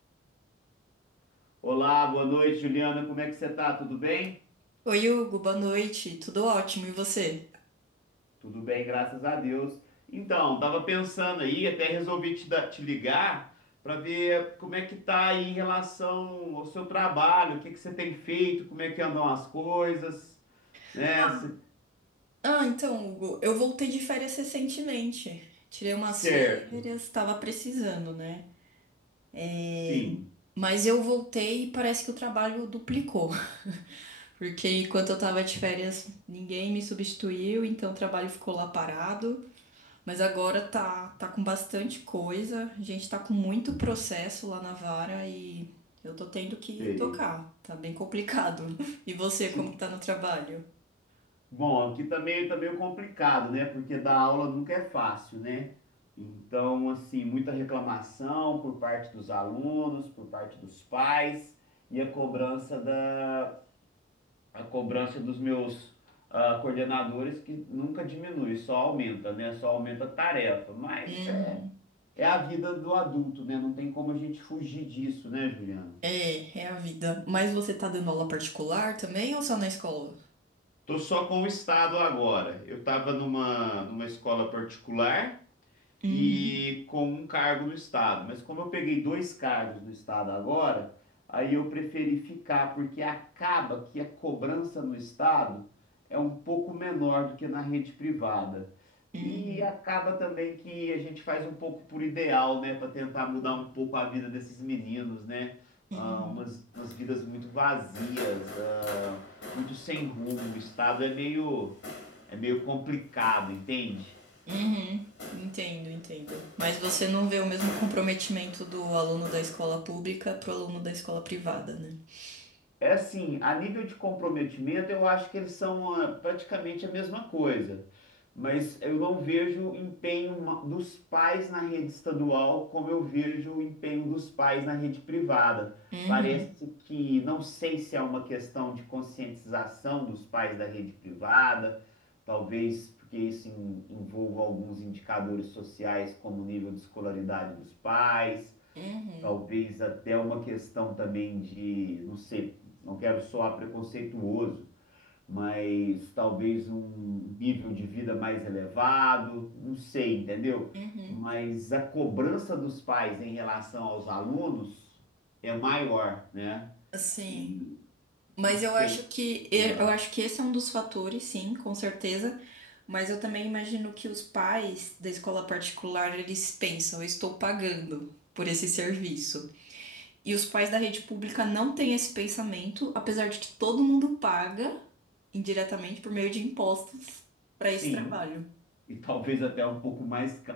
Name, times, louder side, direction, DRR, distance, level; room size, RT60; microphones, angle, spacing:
voice 1, 1.6-4.4 8.4-9.7 10.1-13.4 13.8-20.2 20.9-21.3 26.2-26.8 29.9-30.2 46.8-47.1 49.5-49.6 51.5-55.7 56.2-61.4 61.9-63.6 64.5-65.9 66.3-71.6 72.2-76.0 80.9-85.3 86.1-90.9 91.3-95.6 96.1-98.6 99.1-105.5 105.9-109.2 109.5-111.7 112.3-114.1 122.8-127.8 128.3-135.7 136.1-136.4 136.9-141.8 142.3-142.9 143.1-148.4 149.2-152.5 152.8-154.6 155.3-160.7 161.1-164.7 165.4-166.6 167.3-167.8 168.4-168.9 169.5-169.8 187.8-188.1 188.9-190.5, left 2 dB, 45° left, 1 dB, 1.5 m, -30 dB
voice 2, 4.9-7.4 20.7-21.4 22.4-28.5 29.3-30.2 30.6-36.0 36.3-39.4 39.8-45.7 46.0-47.4 47.7-50.6 71.1-71.7 76.0-80.1 86.0-86.5 99.1-99.7 105.9-106.4 114.5-115.0 115.3-122.5 135.9-136.4 148.8-149.3 160.7-161.2 166.9-167.6 168.4-178.1 178.4-184.8 185.3-187.2 187.6-188.5, right 2 dB, 45° right, 4 dB, 1.0 m, -31 dB
sound 1, 106.7-119.8, left 2 dB, 75° left, 1.8 m, -44 dB
6.5 x 3.4 x 5.3 m, 0.39 s
head